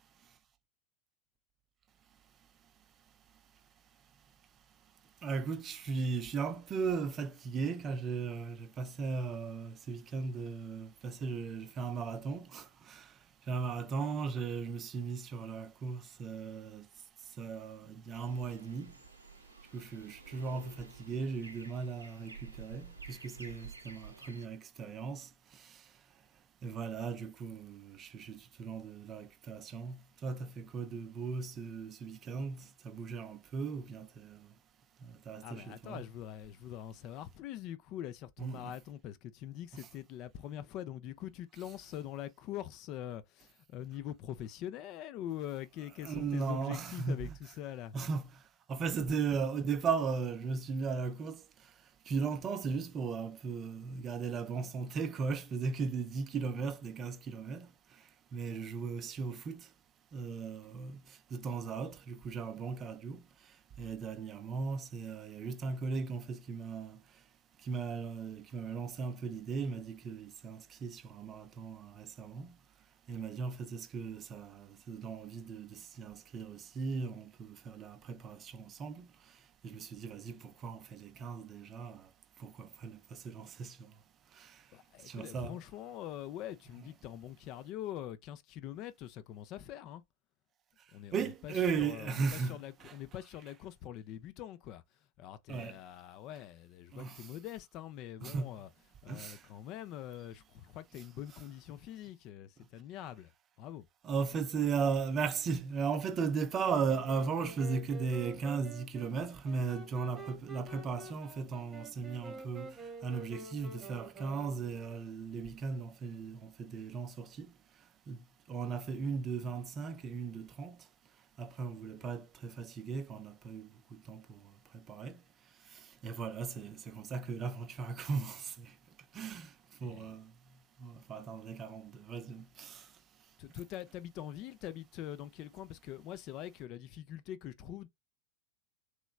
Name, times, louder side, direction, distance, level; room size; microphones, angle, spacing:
voice 1, 5.2-13.1 13.5-16.9 17.4-18.9 19.7-25.8 26.6-34.5 35.0-36.0 38.4-38.7 46.0-47.3 47.9-48.4 48.7-51.4 52.1-58.0 58.3-59.7 60.1-63.2 63.8-67.0 67.6-72.5 73.1-79.1 79.6-82.1 82.4-83.9 84.3-84.6 85.0-85.6 91.1-92.6 92.8-92.9 95.5-95.8 96.9-97.3 98.2-98.5 99.1-99.5 104.0-117.5 118.1-118.2 118.5-120.8 121.4-125.2 125.7-128.8 129.1-129.5 129.8-130.3 130.8-132.9, right 5 dB, 25° right, 0.4 m, -37 dB
sound 1, 18.1-24.4, right 4 dB, 80° right, 0.6 m, -51 dB
voice 2, 35.4-48.0 84.7-90.0 90.9-94.8 95.2-98.7 99.0-103.3 103.6-103.9 118.9-119.0 129.8-130.1 133.4-137.9, left 11 dB, 40° left, 0.4 m, -44 dB
sound 2, 106.5-115.0, right 2 dB, 10° right, 1.1 m, -48 dB
3.1 x 3.0 x 2.3 m
figure-of-eight pair, 90°, 0 cm